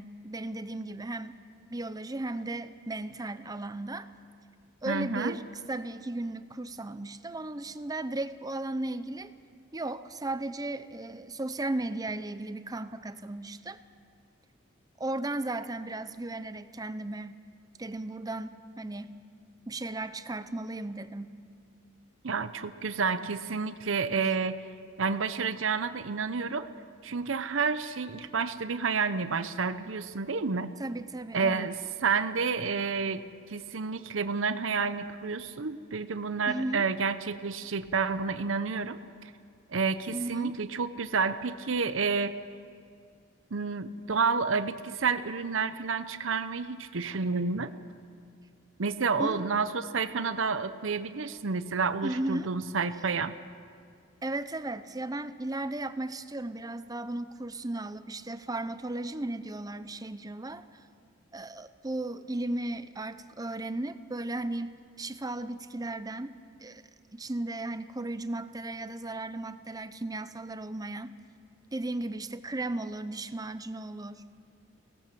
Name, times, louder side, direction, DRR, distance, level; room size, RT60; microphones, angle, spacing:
voice 1, 0.0-1.3 1.7-4.1 4.8-9.3 9.7-13.8 15.0-17.4 17.8-19.2 19.7-21.4 30.8-31.7 36.5-36.8 40.1-40.5 49.2-49.5 52.0-52.5 54.2-60.7 61.3-66.3 66.6-66.8 67.1-71.1 71.7-74.2, right 2 dB, 20° right, 12 dB, 0.7 m, -35 dB
voice 2, 4.9-5.4 22.2-24.6 25.0-26.7 27.0-30.7 31.3-31.7 32.0-39.0 39.7-42.4 43.5-47.7 48.8-53.3, right 5 dB, 70° right, 11 dB, 0.7 m, -30 dB
24.0 x 18.0 x 6.9 m, 2.3 s
head